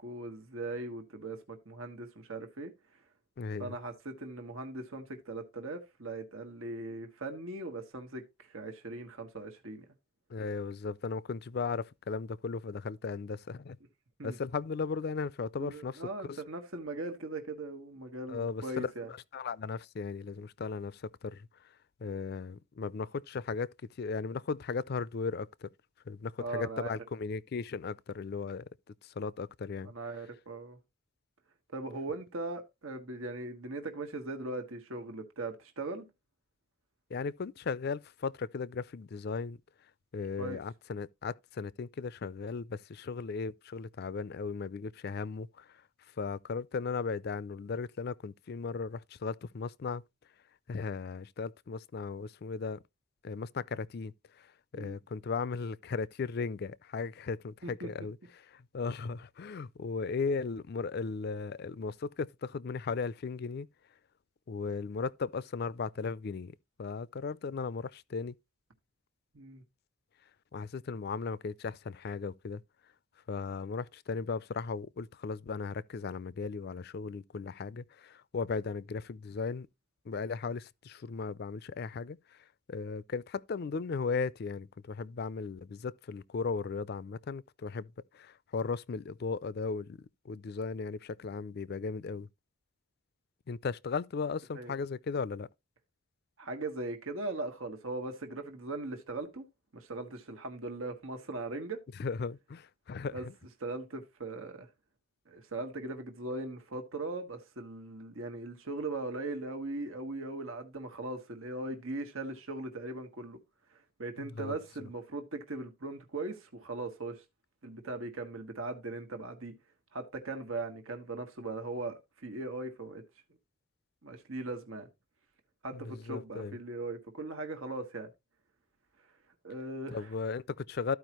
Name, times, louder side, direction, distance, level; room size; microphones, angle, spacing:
voice 1, 0.0-2.7 3.6-9.9 14.2-14.4 15.6-19.1 26.4-26.9 29.8-30.8 31.7-36.1 40.4-40.6 54.7-55.0 57.6-57.9 69.3-69.6 94.5-94.8 96.4-99.5 99.7-101.8 103.1-103.2 103.6-104.7 105.3-113.4 114.0-117.2 117.6-119.6 119.9-123.0 124.0-124.9 125.6-128.1 129.4-130.1, right 2 dB, 85° right, 1.4 m, -39 dB
voice 2, 3.4-3.7 10.3-13.8 14.2-16.4 18.3-21.5 22.0-23.7 24.0-25.7 26.1-28.6 29.0-29.9 37.1-39.6 40.1-45.7 46.2-50.0 50.7-52.8 53.2-54.1 54.4-54.5 54.7-63.7 64.5-68.3 70.5-72.6 73.3-79.7 80.1-82.2 82.7-90.0 90.3-92.3 93.5-95.5 102.0-103.3 114.2-114.6 125.7-126.6 129.9-131.0, left 4 dB, 50° left, 0.4 m, -36 dB
13.5 x 4.8 x 3.0 m
head